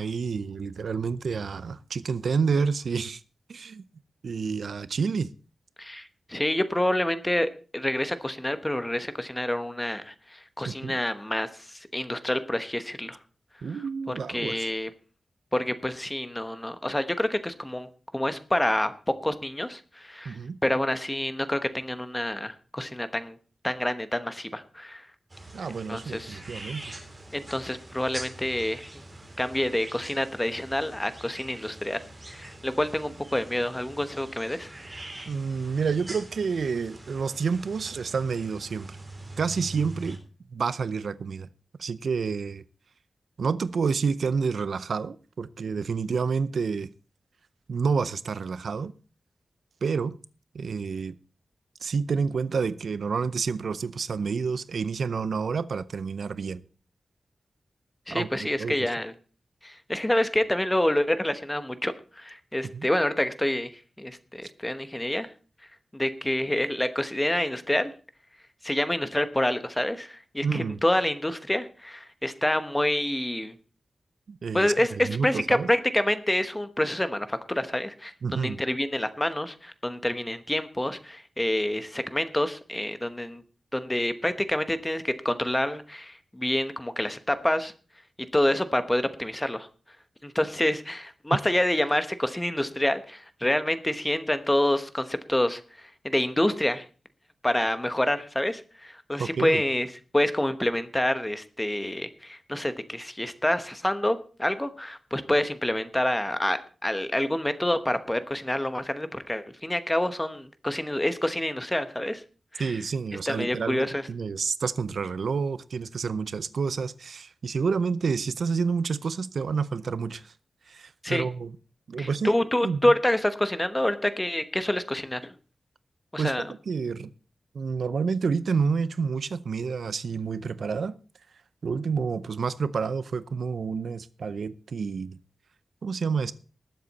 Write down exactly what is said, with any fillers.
ahí literalmente a chicken tenders y, y a chili. Sí, yo probablemente regrese a cocinar, pero regrese a cocinar en una cocina más industrial, por así decirlo. Uh, aguas. Porque, porque pues sí, no, no. O sea, yo creo que es como, como es para pocos niños, Ujú. pero aún así no creo que tengan una cocina tan, tan grande, tan masiva. Ah, bueno, eso Entonces, definitivamente. entonces probablemente cambie de cocina tradicional a cocina industrial, lo cual tengo un poco de miedo. ¿Algún consejo que me des? Mm, Mira, yo creo que los tiempos están medidos siempre. Casi siempre va a salir la comida. Así que no te puedo decir que andes relajado, porque definitivamente no vas a estar relajado, pero eh, sí ten en cuenta de que normalmente siempre los tiempos están medidos e inician a una hora para terminar bien. Sí, pues sí, Aunque, es que oye, ya. Es que, ¿sabes qué? También lo, lo he relacionado mucho. Este, bueno, ahorita que estoy este, estudiando ingeniería, de que la cocina industrial se llama industrial por algo, ¿sabes? Y es que en mm, toda la industria está muy. eh, Pues es, cinco es minutos, práctica- ¿sabes? prácticamente es un proceso de manufactura, ¿sabes? Donde Ujú. intervienen las manos, donde intervienen tiempos, eh, segmentos, eh, donde, donde prácticamente tienes que controlar bien como que las etapas y todo eso para poder optimizarlo. Entonces, más allá de llamarse cocina industrial, realmente sí entra en todos conceptos de industria para mejorar, ¿sabes? O sea, sí Ok. puedes, puedes como implementar este no sé, de que si estás asando algo, pues puedes implementar a- a- al- algún método para poder cocinarlo más grande, porque al fin y al cabo son cocina, es cocina industrial, ¿sabes? Sí, sí, o Está sea, medio curioso literalmente eso. tienes, estás contra el reloj, tienes que hacer muchas cosas y seguramente si estás haciendo muchas cosas te van a faltar muchas. Pero, Sí. pues sí, ¿Tú, tú, tú ahorita que estás cocinando, ahorita qué, qué sueles cocinar? O pues fíjate sea, que r- normalmente ahorita no he hecho mucha comida así muy preparada. Lo último, pues más preparado fue como un espagueti, ¿cómo se llama esto?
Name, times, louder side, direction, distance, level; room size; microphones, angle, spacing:
voice 1, 0.0-3.2 3.5-3.8 4.2-5.3 10.7-11.0 13.6-14.7 20.3-20.6 25.5-27.0 35.3-39.0 39.4-40.2 40.5-41.5 41.8-42.6 43.4-46.9 47.7-48.9 49.8-50.2 50.5-51.1 51.8-56.6 58.1-58.9 62.7-62.9 70.4-70.8 74.3-74.7 75.0-75.7 78.2-78.6 99.2-99.6 112.6-120.3 120.7-121.5 121.9-122.3 122.6-122.8 126.2-127.1 127.5-130.9 131.6-135.2 135.8-136.3, right 5 dB, 80° right, 0.6 m, -29 dB
voice 2, 5.8-13.2 14.1-14.9 15.5-17.9 18.1-23.4 23.6-25.0 25.9-26.4 27.3-28.9 29.4-32.0 32.3-34.7 58.1-59.1 59.6-63.7 64.0-65.3 65.9-67.9 68.6-73.5 74.5-83.4 83.7-87.7 88.3-89.7 90.2-96.9 97.4-99.9 100.1-112.2 112.5-112.8 113.3-114.1 121.0-121.3 122.0-125.3 126.1-126.5, left 1 dB, 10° left, 1.0 m, -27 dB
sound 1, 25.3-40.2, right 2 dB, 20° right, 3.7 m, -44 dB
19.5 x 7.7 x 4.1 m
wide cardioid pair, 135°, 0 cm